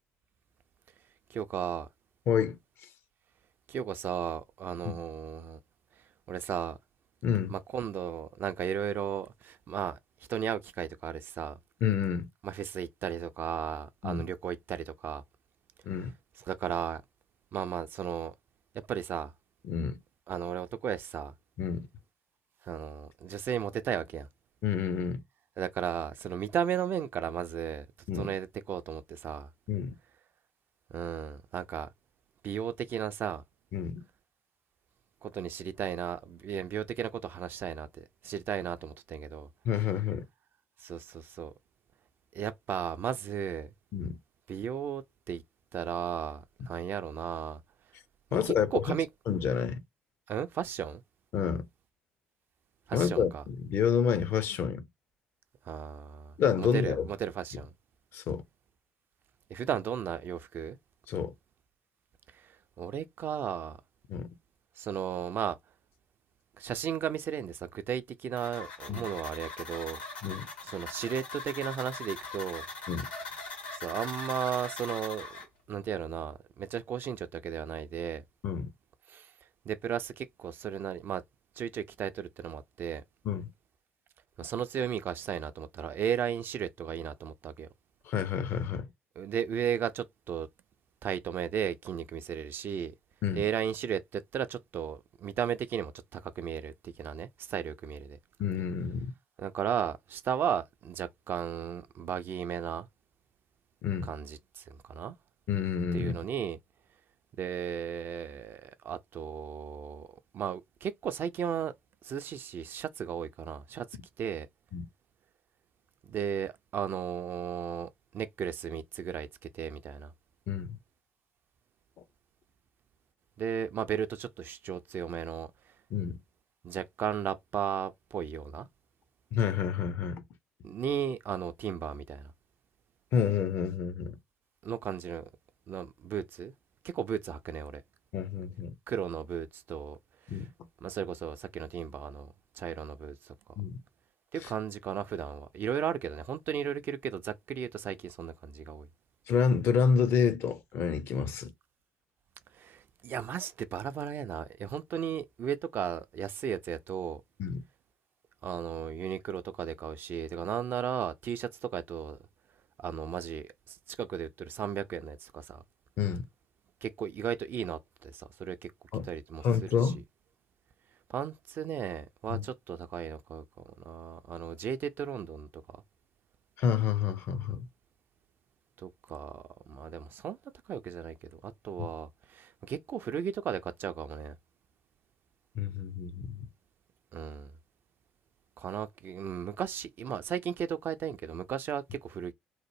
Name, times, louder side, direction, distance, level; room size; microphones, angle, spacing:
voice 1, 1.3-1.9 3.7-5.6 6.3-6.8 7.5-10.0 10.3-11.6 12.4-15.2 16.5-17.0 17.5-18.3 18.9-19.3 20.3-21.3 22.6-24.3 25.6-27.9 28.1-29.5 30.9-31.9 32.4-33.4 35.2-39.5 40.8-41.5 42.3-43.7 44.5-45.4 45.7-47.6 48.5-49.1 50.3-51.0 52.9-53.4 55.7-57.7 59.5-60.8 62.4-62.5 62.8-63.8 64.8-65.6 66.6-70.0 70.6-72.6 73.7-75.3 75.7-78.2 79.1-79.3 79.7-81.2 81.6-83.0 84.4-87.7 89.2-90.5 91.0-92.9 93.3-98.2 99.4-102.9 104.1-105.2 105.9-106.6 107.4-110.1 110.3-111.7 112.0-113.9 114.2-114.5 116.1-119.3 119.5-120.1 123.4-125.5 126.6-128.7 130.6-132.3 134.6-135.2 135.7-136.5 136.8-137.8 138.9-140.0 140.3-140.4 140.8-142.3 142.6-143.3 144.3-148.9 152.6-157.2 158.4-162.2 162.8-165.6 166.8-168.7 169.0-169.4 169.8-169.9 171.1-173.4 173.9-175.5 178.8-179.4 179.7-180.4 180.7-184.3 187.1-187.5 188.6-192.3, right 8 dB, 50° right, 0.3 m, -35 dB
voice 2, 7.2-7.5 11.8-12.3 14.0-14.2 15.8-16.1 19.6-20.0 21.6-21.9 24.6-25.2 28.1-28.3 29.7-29.9 33.7-34.0 39.6-40.2 43.9-44.2 48.3-48.9 49.3-49.8 51.3-51.7 52.9-54.8 56.4-57.1 58.1-58.4 61.1-61.3 64.1-64.3 68.9-69.0 70.2-70.5 72.9-73.1 78.4-78.7 83.2-83.5 88.1-88.9 93.2-93.4 98.4-99.1 103.8-104.1 105.5-106.2 114.7-114.8 120.5-120.7 125.9-126.2 129.3-130.2 133.1-134.2 138.1-138.7 140.3-140.5 143.6-143.8 144.4-144.5 149.3-151.5 157.4-157.6 166.0-166.2 168.9-169.1 169.4-170.0 172.3-172.4 176.6-177.7 181.8-181.9 185.6-186.4, left 7 dB, 55° left, 0.5 m, -29 dB
sound 1, 68.4-75.4, left 3 dB, 85° left, 1.0 m, -41 dB
2.9 x 2.1 x 3.0 m
figure-of-eight pair, 50°, 5 cm